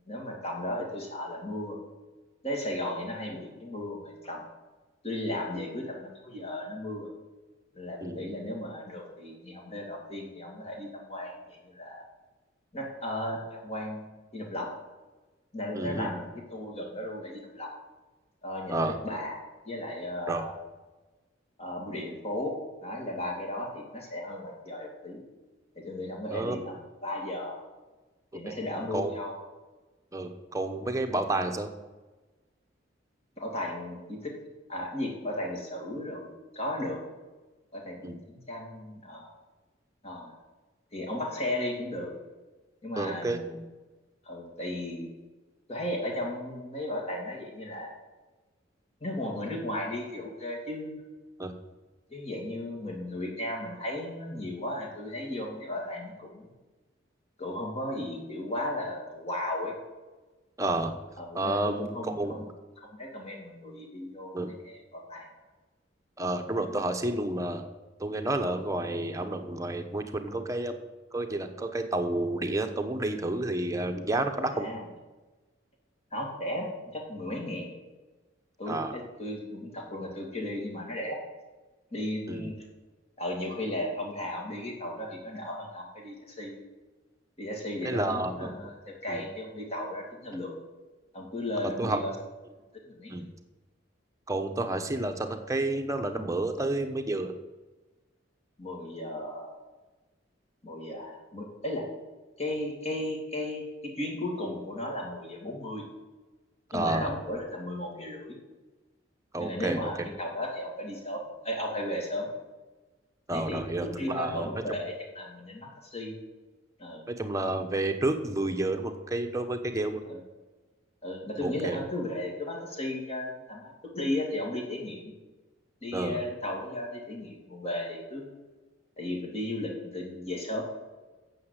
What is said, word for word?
Nếu mà cộng đó thì tôi sợ là mưa. Đấy, Sài Gòn thì nó hay bị cái mưa ngoài cộng. Tôi đi làm về cuối tuần sáu giờ nó mưa, là tôi nghĩ là nếu mà ở được thì ngày hôm nay đầu tiên thì ông có thể đi tham quan như là nó uh, tham quan Dinh Độc Lập, đang ừ. làm cái tour gần đó luôn là Dinh Độc Lập, uh, nhà thờ Đức Bà với lại uh, bưu điện thành phố. Đó là ba cái đó thì nó sẽ hơn một giờ một tí, thì tôi nghĩ ông có thể ừ. đi tầm ba giờ thì nó sẽ đỡ mưa nhau. Ừ. Còn mấy cái bảo tàng là sao? Bảo tàng di tích à cái gì bảo tàng lịch sử rồi có được, bảo tàng chiến tranh à, à, thì ông bắt xe đi cũng được, nhưng mà okay. ừ, thì tôi thấy ở trong mấy bảo tàng nó vậy như là nếu một người nước ngoài đi thì ok chứ ừ. chứ dạng như mình người Việt Nam mình thấy nó nhiều quá là tôi thấy vô cái bảo tàng cũng cũng không có gì kiểu quá là wow ấy. Ờ ờ còn không không recommend mọi người đi vô ừ. cái bảo tàng. Ờ đúng rồi, tôi hỏi xí luôn là tôi nghe nói là ở ngoài ở ngoài Hồ Chí Minh có cái có gì là có cái tàu điện, tôi muốn đi thử thì uh, giá nó có đắt không? Nó rẻ, chắc mười mấy ngàn. Tôi à. tôi cũng thật luôn là tôi chưa đi nhưng mà nó rẻ. Đi ừ. ờ nhiều khi là ông thà ông đi cái tàu đó thì nó đỡ hơn là phải đi taxi. Đi taxi thì là nó theo cây, chứ đi tàu đó tính theo lượt. Ông cứ lên. Tôi học. Ừ. Còn tôi hỏi xin là sao cái nó là nó mở tới mấy giờ? mười giờ mười giờ đấy là cái cái cái cái chuyến cuối cùng của nó là mười giờ bốn mươi, nhưng mà nó mở là mười một giờ rưỡi. Ok ok. Khi nào đó thì ông phải đi sớm, ấy ông phải về sớm. Rồi rồi hiểu rồi. Nói chung là mình đến bắt taxi. Nói chung là về trước mười giờ đúng không? Cái đối với cái kêu. Ừ. Ừ, mà tôi nghĩ là cứ về cứ bắt taxi ra, lúc đi thì ông đi trải nghiệm, đi ừ. tàu ra đi trải nghiệm, còn về thì cứ tại vì mình đi du lịch thì về sớm.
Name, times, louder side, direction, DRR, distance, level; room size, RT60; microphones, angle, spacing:
voice 1, 0.1-1.8 2.4-4.4 5.0-7.1 7.7-12.0 12.7-14.1 14.3-14.7 15.5-17.7 18.4-20.5 21.6-22.5 22.8-25.2 25.8-27.6 28.3-29.3 31.3-31.5 33.4-34.3 34.7-36.3 36.5-37.0 37.7-39.3 40.0-40.3 40.9-42.1 42.8-43.6 44.2-45.1 45.7-47.9 49.0-51.0 52.1-56.4 57.4-59.7 61.2-62.5 62.8-65.2 74.5-74.9 76.1-77.7 78.6-81.2 81.9-82.6 83.2-86.6 87.4-90.5 91.1-92.1 92.9-93.3 98.6-99.5 100.6-101.8 102.4-105.8 106.7-108.4 109.4-112.3 113.3-116.2 116.8-117.0 120.1-120.2 121.0-125.1 125.8-128.3 129.0-130.6, left 1 dB, 35° left, 0 dB, 2.6 m, -35 dB
voice 2, 15.7-16.1 18.7-19.0 20.3-20.5 26.3-26.6 28.4-28.5 28.9-29.1 30.1-31.7 38.0-38.2 43.0-43.4 51.4-51.5 60.6-61.0 61.3-62.4 64.3-64.5 66.2-67.7 68.0-70.8 71.1-74.7 78.7-79.0 82.3-82.5 87.8-88.5 89.1-89.2 91.8-92.0 93.1-93.3 94.3-97.3 106.7-107.1 109.3-109.9 113.3-114.6 117.1-120.0 121.4-121.8 125.9-126.2, right 2 dB, 15° right, 5 dB, 1.1 m, -30 dB
9.5 x 7.2 x 8.2 m, 1.2 s
head